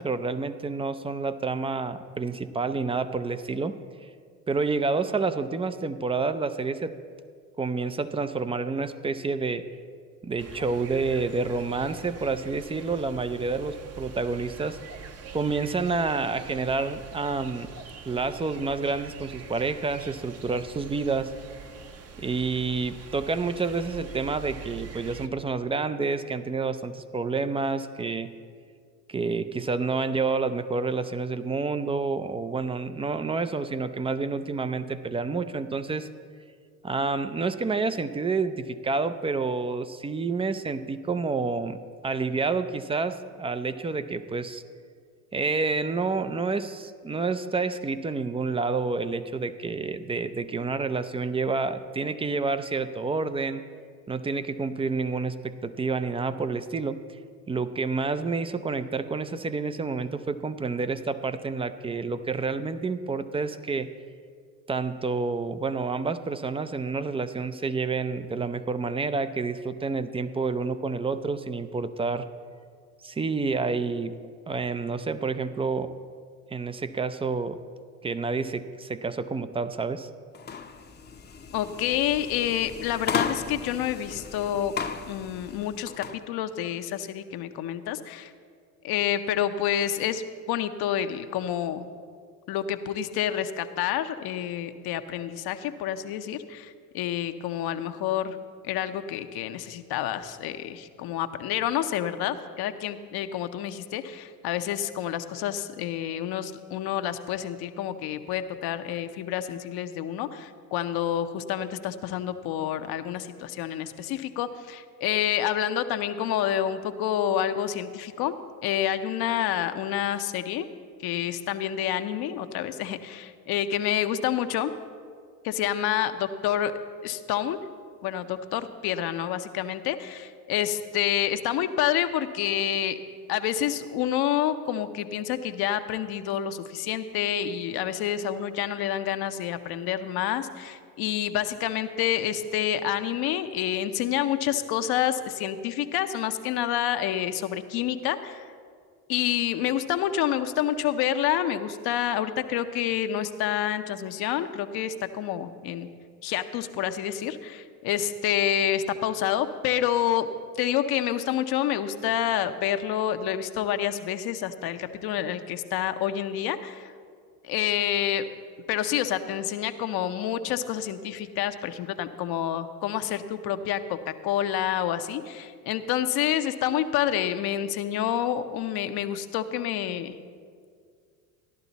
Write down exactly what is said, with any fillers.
pero realmente no son la trama principal ni nada por el estilo. Pero llegados a las últimas temporadas, la serie se comienza a transformar en una especie de, de show de, de romance, por así decirlo. La mayoría de los protagonistas comienzan a, a generar um, lazos más grandes con sus parejas, estructurar sus vidas. Y tocan muchas veces el tema de que pues ya son personas grandes, que han tenido bastantes problemas, que, que quizás no han llevado las mejores relaciones del mundo, o bueno, no, no eso, sino que más bien últimamente pelean mucho. Entonces, um, no es que me haya sentido identificado, pero sí me sentí como aliviado quizás al hecho de que pues Eh, no, no es, no está escrito en ningún lado el hecho de que, de, de que una relación lleva, tiene que llevar cierto orden, no tiene que cumplir ninguna expectativa ni nada por el estilo. Lo que más me hizo conectar con esa serie en ese momento fue comprender esta parte en la que lo que realmente importa es que tanto, bueno, ambas personas en una relación se lleven de la mejor manera, que disfruten el tiempo el uno con el otro sin importar si hay, eh, no sé, por ejemplo, en ese caso que nadie se, se casó como tal, ¿sabes? Ok, eh, la verdad es que yo no he visto um, muchos capítulos de esa serie que me comentas, eh, pero pues es bonito el como lo que pudiste rescatar eh, de aprendizaje, por así decir, eh, como a lo mejor era algo que, que necesitabas eh, como aprender o no sé, ¿verdad? Cada quien, eh, como tú me dijiste, a veces como las cosas eh, unos, uno las puede sentir como que puede tocar eh, fibras sensibles de uno cuando justamente estás pasando por alguna situación en específico. Eh, hablando también como de un poco algo científico, eh, hay una, una serie que es también de anime, otra vez, eh, que me gusta mucho, que se llama Doctor Stone. Bueno, Doctor Piedra, ¿no? Básicamente. Este, está muy padre porque a veces uno como que piensa que ya ha aprendido lo suficiente y a veces a uno ya no le dan ganas de aprender más. Y básicamente este anime eh, enseña muchas cosas científicas, más que nada eh, sobre química. Y me gusta mucho, me gusta mucho verla, me gusta, ahorita creo que no está en transmisión, creo que está como en hiatus, por así decir. Este, está pausado, pero te digo que me gusta mucho, me gusta verlo, lo he visto varias veces hasta el capítulo en el que está hoy en día, eh, pero sí, o sea, te enseña como muchas cosas científicas, por ejemplo, como cómo hacer tu propia Coca-Cola o así. Entonces está muy padre, me enseñó, me, me gustó que me...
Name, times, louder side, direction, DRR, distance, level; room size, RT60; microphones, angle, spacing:
voice 1, 0.0-4.1 4.5-6.9 7.6-9.7 10.2-14.8 15.3-17.7 18.1-21.3 22.2-28.3 29.1-36.1 36.8-41.8 42.0-44.6 45.3-53.6 54.1-57.0 57.5-63.9 64.7-72.3 73.0-74.2 74.5-75.9 76.5-77.6 78.0-80.1, right 4 dB, 15° right, 12 dB, 0.4 m, -29 dB
sound 1, 10.4-25.3, right 5 dB, 35° right, 0.8 m, -44 dB
sound 2, 80.3-86.2, left 6 dB, 25° left, 0.7 m, -35 dB
voice 2, 81.5-84.7 85.1-88.3 88.8-90.2 90.5-91.8 92.5-98.4 98.6-118.3 118.6-120.7 121.0-124.7 125.4-126.7 127.0-127.6 128.0-133.0 133.3-148.4 149.1-155.9 156.2-160.3 160.6-166.9 167.4-168.2 168.7-180.2, left 11 dB, 55° left, 9 dB, 0.8 m, -28 dB
14.0 x 11.0 x 4.1 m, 2.1 s
hypercardioid pair, 75°, 44 cm